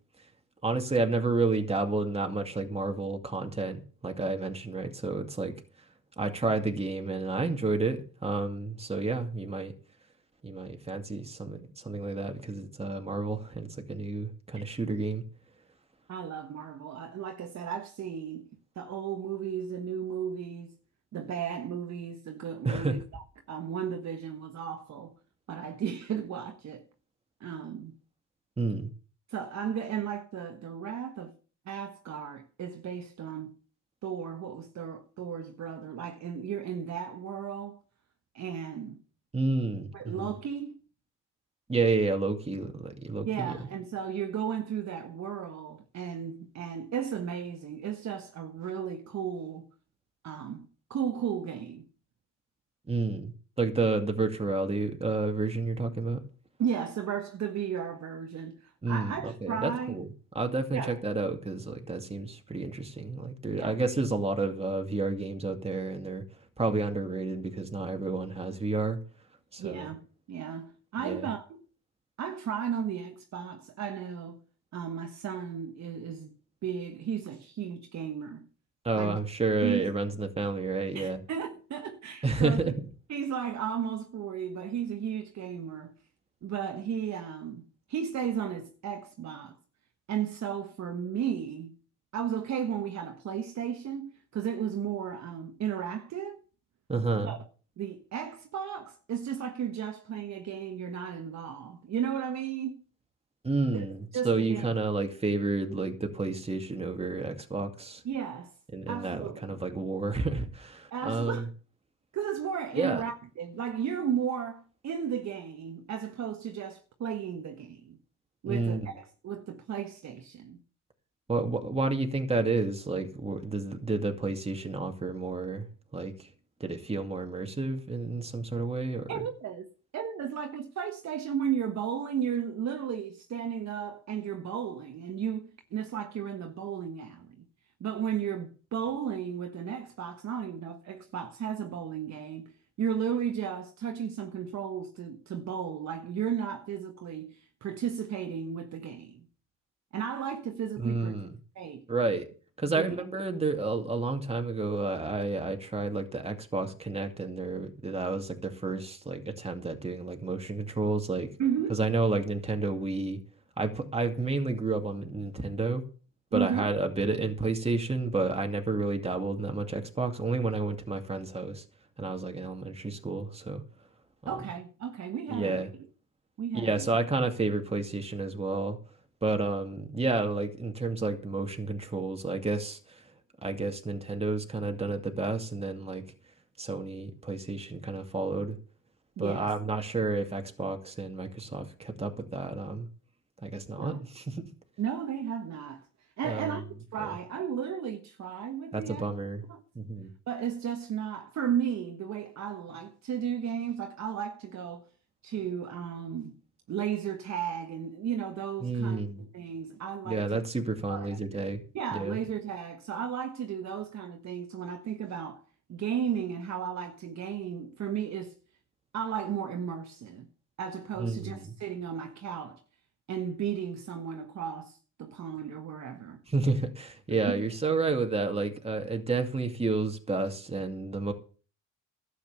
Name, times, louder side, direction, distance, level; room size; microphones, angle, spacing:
voice 1, 0.6-5.5 6.2-9.7 10.4-15.2 22.6-23.0 28.6-28.9 39.3-40.3 41.7-43.6 52.9-56.2 58.8-60.1 60.3-66.2 66.6-69.0 69.5-69.9 71.0-71.3 78.8-81.2 82.2-82.7 96.9-97.4 103.4-108.0 108.7-111.4 112.7-113.0 118.4-118.9 121.3-125.7 125.9-126.3 126.6-129.2 150.8-151.4 151.9-152.3 152.6-161.3 161.7-163.2 163.6-165.8 166.3-171.6 172.0-173.6 174.2-174.3 175.3-175.7 176.5-178.8 179.2-183.1 183.4-186.0 186.6-188.6 189.2-192.9 193.4-194.5 196.2-196.6 197.0-197.1 198.7-199.4 199.7-200.1 208.6-209.2 210.1-211.6 211.9-212.2 221.0-221.5 226.3-231.1, right 3 dB, 20° right, 2.4 m, -30 dB
voice 2, 16.1-18.5 18.7-20.7 21.1-23.2 23.5-25.1 25.5-26.8 27.4-28.0 29.3-31.3 31.7-33.6 34.0-37.8 38.3-39.0 39.9-40.8 43.3-49.7 50.2-51.9 56.6-60.0 60.7-60.9 63.5-63.8 69.6-71.5 72.2-74.4 74.7-76.3 76.6-78.5 78.9-79.2 79.6-79.8 80.9-82.6 83.1-85.9 86.4-89.6 90.1-91.7 92.1-96.4 97.1-97.4 97.8-102.8 103.7-103.8 104.1-104.7 108.0-108.5 108.9-109.6 110.9-111.5 112.1-118.0 118.4-120.6 129.1-129.7 129.9-137.4 137.8-142.5 142.8-149.3 149.9-151.1 151.5-151.8 152.7-153.0 161.4-161.8 166.3-166.7 174.3-175.7 176.4-176.9 189.2-189.5 193.8-194.0 194.8-195.8 196.2-196.6 196.9-199.0 199.5-199.6 200.3-204.8 205.2-206.3 206.7-209.0 209.3-210.4 210.9-211.4 211.7-215.4 215.7-218.4 218.9-220.3 220.6-222.6 223.1-226.2 227.1-227.4, right 8 dB, 65° right, 1.4 m, -34 dB
12.0 x 8.3 x 6.9 m
cardioid pair, 90°, 30 cm